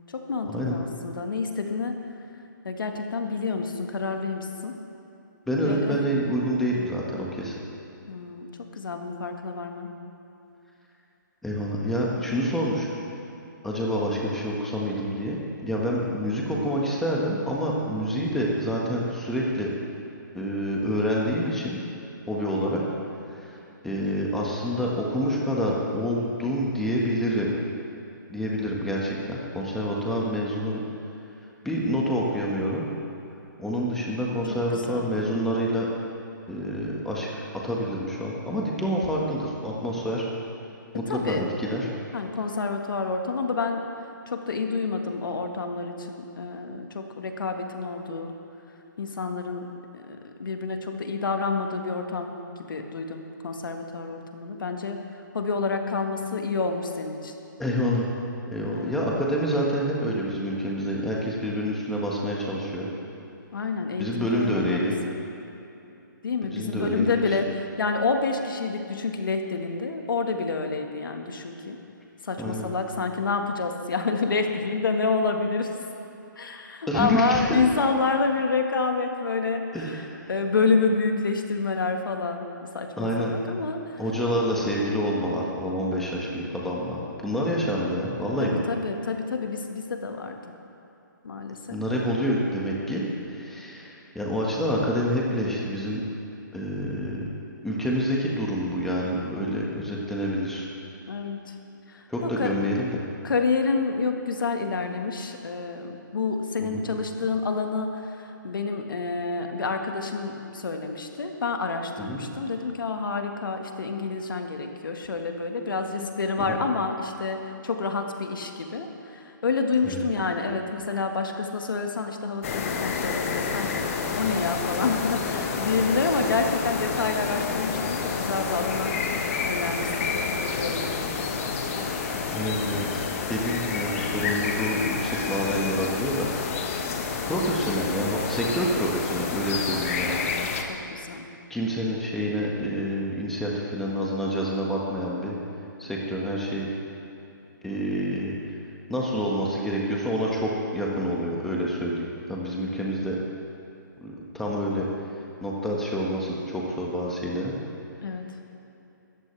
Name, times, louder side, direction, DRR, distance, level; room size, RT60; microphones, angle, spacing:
voice 1, 0.3-1.9 2.6-4.7 5.5-6.0 8.1-8.5 8.7-9.9 34.5-35.1 41.1-41.5 42.1-43.8 44.3-48.4 49.0-49.7 49.9-52.3 52.6-55.0 55.3-57.3 58.6-59.2 63.5-65.2 66.2-71.8 72.2-75.7 76.4-80.0 80.3-82.5 82.7-84.0 88.4-90.5 91.2-91.8 101.1-101.5 101.9-102.7 103.2-123.7 124.1-128.9 129.5-131.3 140.7-141.3 158.0-158.2, left 4 dB, 75° left, 4 dB, 1.6 m, -28 dB
voice 2, 5.5-7.5 11.4-12.9 13.6-15.4 15.6-19.7 20.3-21.8 22.3-22.8 23.4-23.6 23.8-27.5 28.3-30.8 31.6-32.9 33.6-35.9 36.5-40.3 40.9-41.9 57.6-58.1 58.5-62.9 64.0-65.0 66.5-67.2 72.4-72.7 76.9-77.4 79.7-80.3 83.0-83.3 84.0-88.6 91.7-93.0 93.3-96.0 96.5-97.2 97.6-100.7 102.1-103.0 106.6-106.9 112.0-112.2 116.4-116.6 119.9-120.0 132.3-136.3 137.3-140.3 141.5-145.3 145.8-146.7 147.6-148.4 148.9-153.2 154.0-154.9 155.4-157.5, equal, 5° left, -4 dB, 1.6 m, -27 dB
sound 1, 122.4-140.6, left 5 dB, 40° left, 1.2 m, -29 dB
19.0 x 14.0 x 3.4 m, 2.9 s
hypercardioid pair, 155°, 11 cm